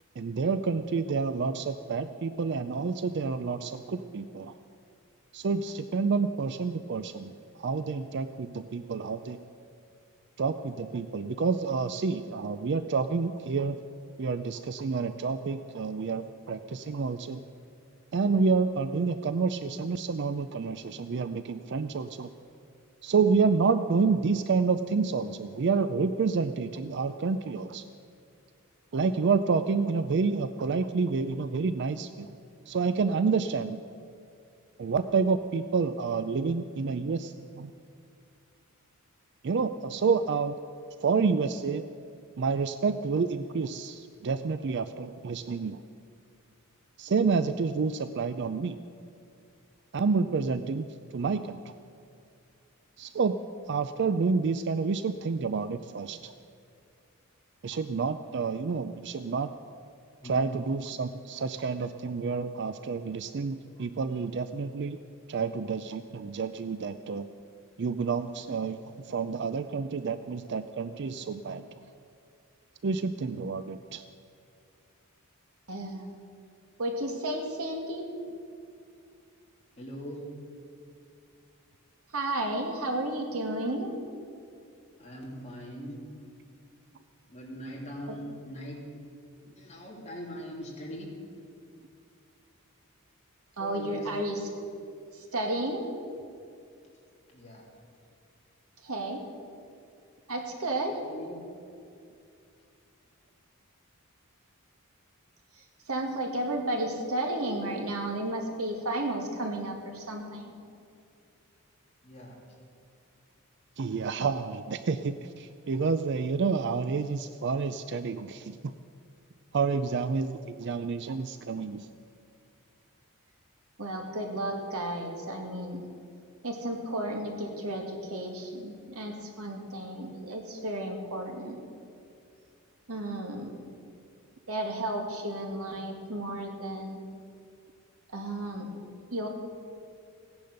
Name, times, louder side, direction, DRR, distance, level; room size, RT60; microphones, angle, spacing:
voice 1, 0.2-4.5 5.3-9.4 10.4-13.8 14.2-17.4 18.1-22.3 23.0-27.8 28.9-32.3 32.7-33.8 34.8-37.7 39.4-40.6 41.0-41.9 42.4-45.8 47.0-48.8 49.9-50.9 51.1-51.6 53.0-53.4 53.7-56.3 57.6-59.5 60.2-65.0 65.3-67.3 67.8-71.7 72.8-74.0 113.8-118.7 119.5-121.9 130.3-130.4, right 5 dB, 50° right, 11 dB, 0.4 m, -29 dB
voice 2, 60.2-60.5 79.8-80.3 85.0-86.0 87.3-88.8 89.6-91.2 93.6-94.1 97.3-97.7 100.9-101.5 112.0-112.4, equal, 30° left, -3 dB, 3.0 m, -41 dB
voice 3, 75.7-76.1 76.8-78.1 82.1-83.9 93.6-94.5 95.1-95.8 98.8-99.2 100.3-101.0 105.9-110.5 123.8-125.8 126.4-131.6 132.9-133.6 134.5-137.0 138.1-139.3, right 1 dB, 75° right, 2 dB, 2.1 m, -33 dB
16.5 x 10.5 x 6.6 m, 2.4 s
head